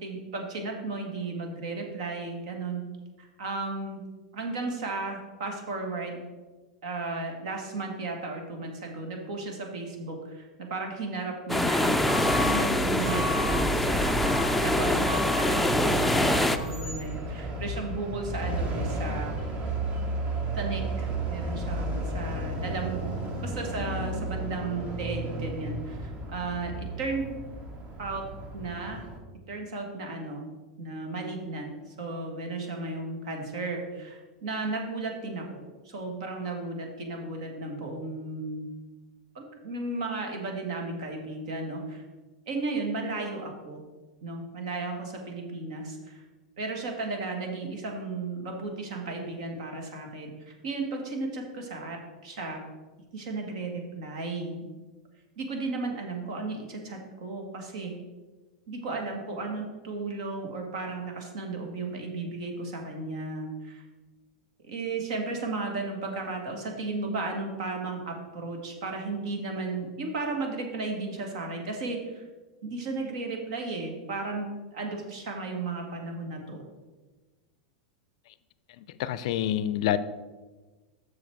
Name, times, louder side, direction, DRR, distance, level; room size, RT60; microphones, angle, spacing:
voice 1, 0.0-2.8 3.2-4.0 4.3-6.2 6.8-19.3 20.5-27.4 28.0-28.3 28.5-29.0 29.5-30.5 30.8-38.7 39.4-42.0 42.5-43.8 44.2-46.2 46.6-52.6 53.1-54.7 55.4-57.9 58.7-63.8 64.6-72.2 72.6-74.5 74.7-76.6, right 3 dB, 65° right, 2 dB, 1.8 m, -34 dB
sound 1, 11.5-16.6, left 1 dB, 5° left, 0.5 m, -25 dB
Truck / Alarm, 11.9-29.2, right 2 dB, 35° right, 1.3 m, -33 dB
sound 2, 13.4-17.0, equal, 15° right, 2.2 m, -39 dB
voice 2, 78.8-80.0, left 11 dB, 60° left, 15 dB, 0.4 m, -27 dB
7.2 x 6.3 x 4.7 m, 1.3 s
hypercardioid pair, 95°, 4 cm